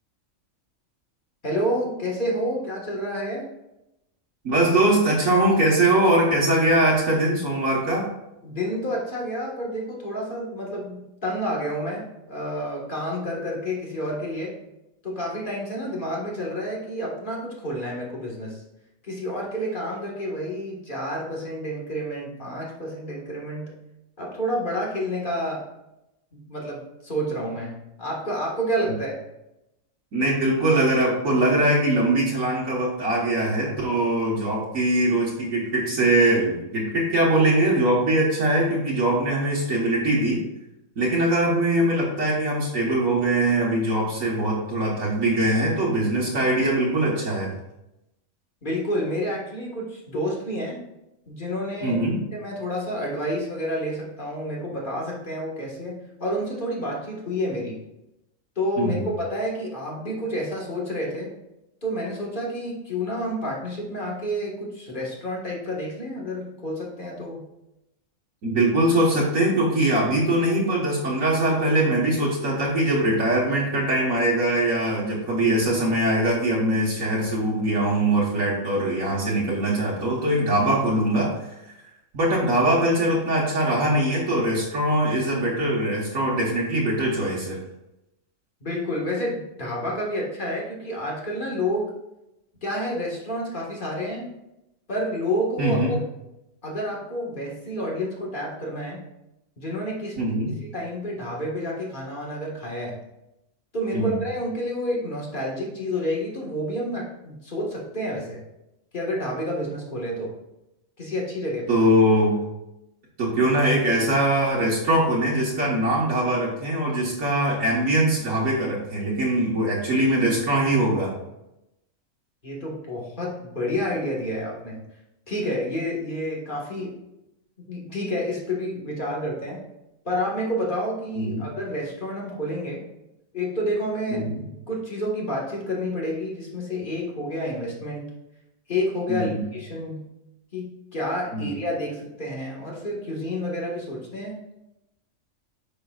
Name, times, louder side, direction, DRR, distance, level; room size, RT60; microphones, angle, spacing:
voice 1, 1.4-3.5 8.4-14.6 15.0-18.6 19.0-23.8 24.2-25.6 26.3-29.2 48.6-50.8 51.3-52.0 52.3-57.8 58.6-61.3 61.8-67.4 88.6-91.9 92.6-94.3 94.9-96.0 96.6-99.0 99.6-100.2 100.7-103.0 103.7-108.4 108.9-110.3 111.0-111.6 122.4-124.8 125.3-126.9 127.7-129.6 130.0-132.8 133.3-134.3 134.7-138.1 138.7-140.1 140.5-144.4, equal, 40° left, -3 dB, 1.8 m, -29 dB
voice 2, 4.4-8.1 30.1-40.4 41.0-47.5 51.8-52.2 58.8-59.1 68.4-81.5 82.1-87.6 95.6-96.0 100.2-100.5 103.9-104.1 111.7-112.4 113.2-121.1 131.1-131.5 134.1-134.4 139.1-139.5 141.3-141.5, right 1 dB, 75° right, -5 dB, 1.8 m, -22 dB
9.0 x 6.1 x 2.4 m, 0.89 s
omnidirectional pair, 1.4 m